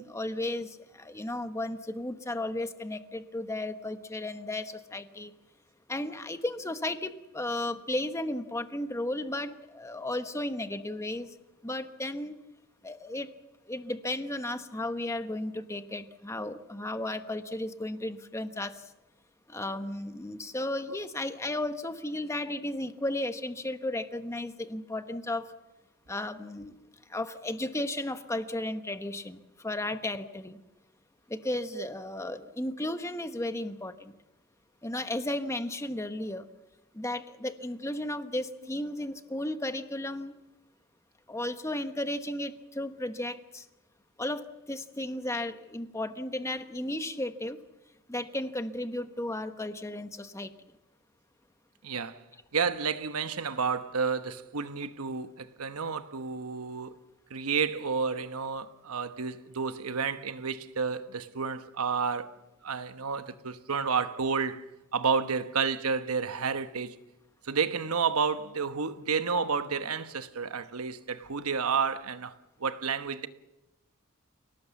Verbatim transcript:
always, uh, you know, one's roots are always connected to their culture and their society. And I think society uh, plays an important role, but uh, also in negative ways. But then uh, it it depends on us how we are going to take it, how how our culture is going to influence us. Um, so yes, I, I also feel that it is equally essential to recognize the importance of um, of education of culture and tradition for our territory, because uh, inclusion is very important. You know, as I mentioned earlier, that the inclusion of these themes in school curriculum, also encouraging it through projects, all of these things are important in our initiative that can contribute to our culture and society. Yeah, yeah. Like you mentioned about the the school need to uh, you know to create, or you know uh, these those event in which the the students are uh, you know the, the students are told about their culture, their heritage, so they can know about the who they know about their ancestor, at least that who they are and what language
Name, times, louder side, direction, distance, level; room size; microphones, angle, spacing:
voice 1, 0.0-5.3 5.9-11.3 11.6-12.3 12.8-13.3 13.7-18.9 19.5-25.5 26.1-26.8 27.1-30.6 31.3-34.1 34.8-36.5 36.9-40.3 41.3-43.7 44.2-47.6 48.1-50.5, left 1 dB, 15° left, 1.1 m, -34 dB
voice 2, 51.8-52.2 52.5-57.0 57.3-62.4 62.6-66.9 67.4-72.3 72.6-73.3, right 5 dB, 80° right, 1.1 m, -31 dB
28.0 x 18.5 x 7.1 m
head